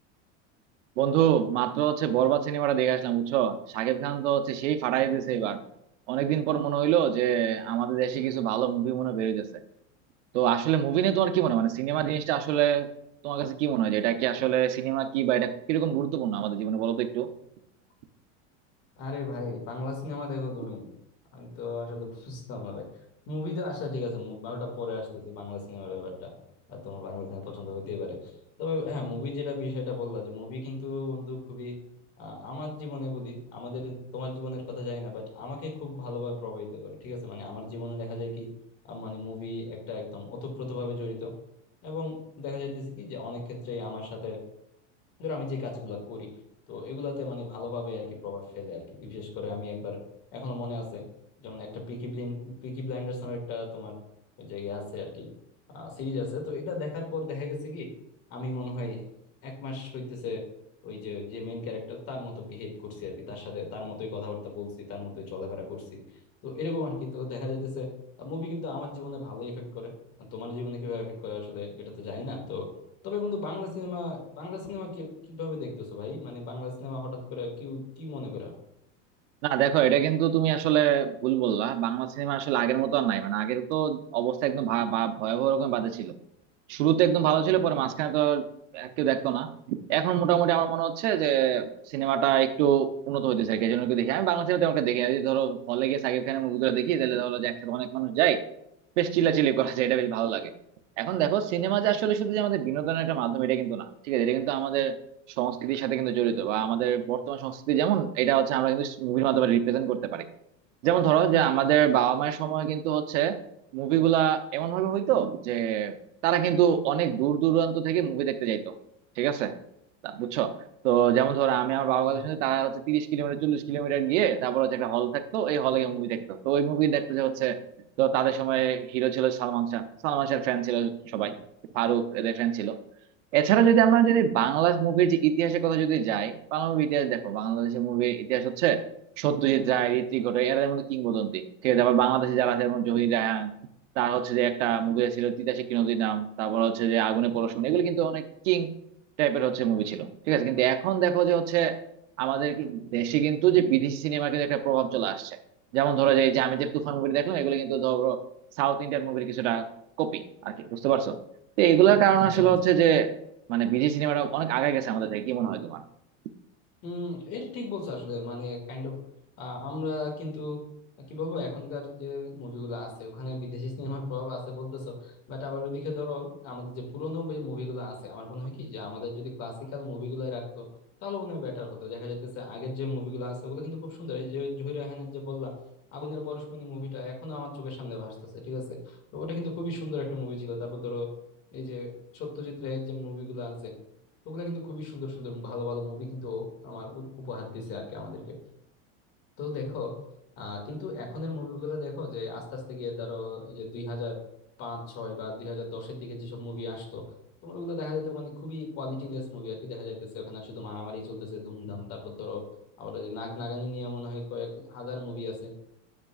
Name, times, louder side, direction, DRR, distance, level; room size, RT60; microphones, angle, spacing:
voice 1, 1.0-5.6 6.1-9.5 10.3-12.9 13.2-17.3 79.4-86.1 86.7-88.5 88.7-98.4 99.0-100.5 101.0-105.0 105.4-110.3 110.8-113.4 113.7-118.7 119.2-119.5 120.0-120.6 120.8-127.6 128.0-131.4 131.7-132.8 133.3-138.8 139.2-143.6 144.0-148.7 149.2-151.8 152.2-155.4 155.7-158.2 158.6-159.7 160.0-161.2 161.6-163.1 163.5-165.8, right 10 dB, 75° right, 10 dB, 0.7 m, -25 dB
voice 2, 19.0-20.9 21.3-22.8 23.3-26.3 26.7-28.3 28.6-31.7 32.2-38.5 38.9-41.3 41.8-44.4 45.2-46.3 46.7-50.0 50.3-51.0 51.4-54.0 54.4-55.3 55.7-57.9 58.3-59.1 59.4-60.4 60.8-65.8 66.4-67.9 68.2-69.9 70.3-72.7 73.0-78.5 122.0-122.2 162.2-162.5 166.8-168.9 169.4-170.6 171.1-180.7 181.0-185.5 185.9-191.1 191.5-193.7 194.3-198.4 199.4-199.9 200.4-204.2 204.6-207.0 207.4-212.4 212.8-215.5, left 3 dB, 40° left, 2 dB, 2.1 m, -36 dB
9.6 x 6.3 x 2.4 m, 0.79 s
supercardioid pair, 150°, 37 cm